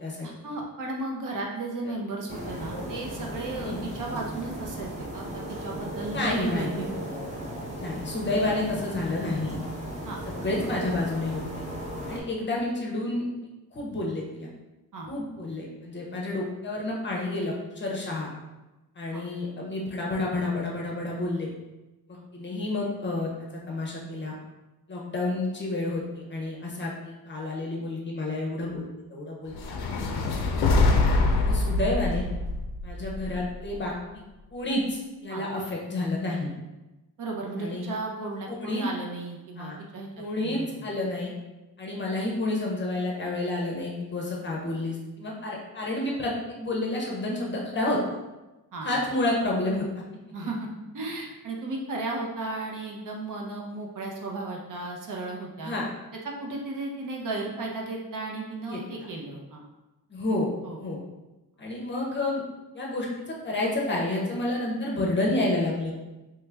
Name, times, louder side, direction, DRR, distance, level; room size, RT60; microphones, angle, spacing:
voice 1, 0.2-7.2 10.0-10.2 12.1-12.2 14.9-15.1 19.1-19.2 31.2-31.3 35.3-35.4 37.2-40.1 40.4-40.8 48.7-49.0 50.3-55.7 56.2-59.6 60.6-60.8, right 2 dB, 55° right, -1 dB, 0.7 m, -35 dB
sound 1, 2.3-12.2, right 1 dB, 20° right, 0.6 m, -36 dB
voice 2, 6.1-6.7 7.8-9.6 10.3-11.6 12.1-13.2 13.7-14.5 15.1-18.3 19.0-21.5 22.1-24.3 24.9-28.8 29.1-29.8 30.6-30.7 31.4-32.2 32.8-34.2 34.5-36.5 37.6-37.8 38.5-38.9 39.6-39.8 40.2-41.3 41.8-48.0 48.8-49.9 55.6-55.9 58.7-59.1 60.1-60.5 60.8-61.0 61.6-62.4 62.7-65.9, left 2 dB, 30° left, -2 dB, 0.6 m, -30 dB
sound 2, 29.5-33.8, left 3 dB, 75° left, 0.5 m, -24 dB
3.2 x 2.4 x 3.3 m, 1.1 s
cardioid pair, 130°, 38 cm